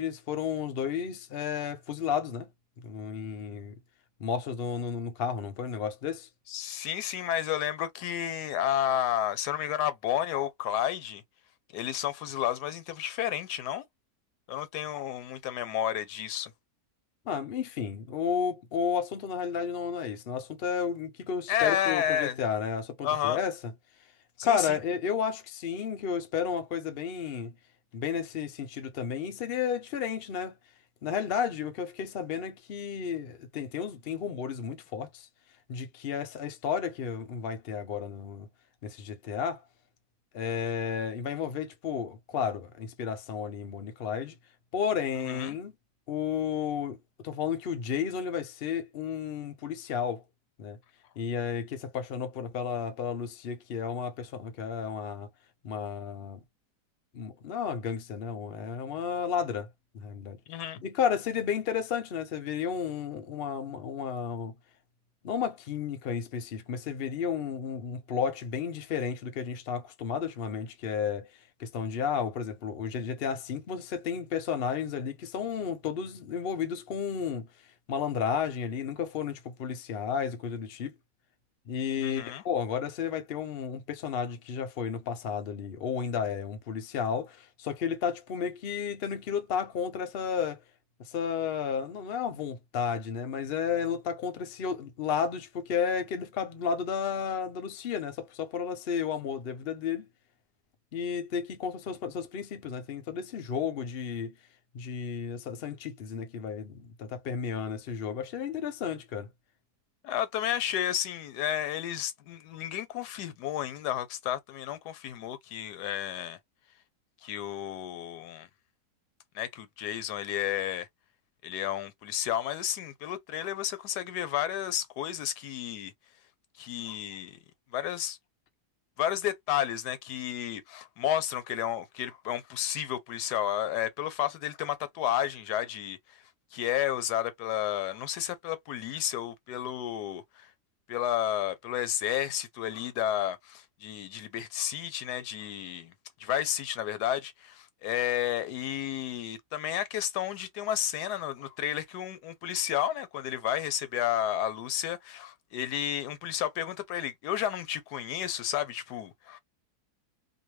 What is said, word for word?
eles foram os dois é, fuzilados, né? Em mostras no, no, no carro, não foi um negócio desse? Sim, sim, mas eu lembro que a, se eu não me engano, a Bonnie ou o Clyde, eles são fuzilados, mas em tempo diferente, não? Eu não tenho muita memória disso. Ah, enfim, o, o assunto na realidade não, não é isso, né? O assunto é o que, que eu É, espero pro, pro é, é. G T A, né? A sua pergunta foi Aham. essa? Sim, Cara, sim. e- eu acho que sim, que eu espero uma coisa bem, bem nesse sentido também, e seria diferente, né? Na realidade, o que eu fiquei sabendo é que tem, tem, uns, tem rumores muito fortes de que essa a história que vai ter agora no, nesse G T A é, e vai envolver, tipo, claro, a inspiração ali em Bonnie e Clyde, Uhum. porém, o, eu tô falando que o Jason ele vai ser um policial, né? E aí que se apaixonou por, pela, pela Lucia, que é uma pessoa, que é uma, uma, um- não é uma gangster, né? Um- É uma ladra, na realidade. Uhum. E, cara, seria bem interessante, né? Você veria um, uma, uma, uma- não uma química em específico, mas você veria um, um, um plot bem diferente do que a gente está acostumado ultimamente, que é questão de, ah, por exemplo, o G T A V você tem personagens ali que são todos envolvidos com malandragem ali, nunca foram, tipo, policiais e coisa do tipo. E, Uhum. pô, agora você vai ter um, um personagem que já foi no passado ali, ou ainda é um policial, só que ele tá, tipo, meio que tendo que lutar contra essa, essa, não não é uma vontade, né, mas é lutar contra esse o- lado, tipo, que é que ele ficar do lado da, da Lucia, né, só, só por ela ser o amor da vida dele e ter que ir contra seus, seus princípios, né, tem todo esse jogo de, de essa, essa antítese, né, que vai tá, tá permeando esse jogo. Achei bem interessante, cara. É, eu também achei assim, é, eles ninguém confirmou ainda, a Rockstar também não confirmou que é, que o né, que o Jason ele é ele é um policial, mas assim, pelo trailer você consegue ver várias coisas que que várias vários detalhes, né, que mostram que ele é um, que ele é um possível policial. É, pelo fato dele ter uma tatuagem já de que é usada pela, não sei se é pela polícia ou pelo pela pelo exército ali da de, de Liberty City, né, de, de Vice City, na verdade. É, e também a questão de ter uma cena no, no trailer que um, um policial, né, quando ele vai receber a, a Lúcia, ele, um policial pergunta pra ele: "Eu já não te conheço", sabe? Tipo,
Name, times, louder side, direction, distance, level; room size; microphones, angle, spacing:
voice 1, 0.0-2.5 2.8-3.7 4.2-6.3 17.3-23.7 24.4-27.5 27.9-30.6 31.0-35.3 35.7-38.5 38.8-39.6 40.3-44.4 44.7-45.7 46.1-50.2 50.6-50.8 51.2-55.3 55.6-56.4 57.1-59.7 59.9-60.4 60.8-64.5 65.2-71.3 71.6-77.5 77.9-80.9 81.7-90.6 91.0-100.1 100.9-104.3 104.7-109.3, left 7 dB, 55° left, 0.7 m, -32 dB
voice 2, 6.5-11.2 11.7-13.8 14.5-16.5 21.5-22.4 23.0-23.4 24.4-24.8 45.3-45.6 60.5-60.8 82.0-82.4 110.0-116.4 117.2-118.5 119.3-120.9 121.4-125.9 126.6-127.4 127.7-128.2 129.0-136.2 136.5-140.5 140.9-145.9 146.2-159.4, left 11 dB, 80° left, 1.1 m, -31 dB
2.6 x 2.1 x 3.1 m
omnidirectional pair, 1.7 m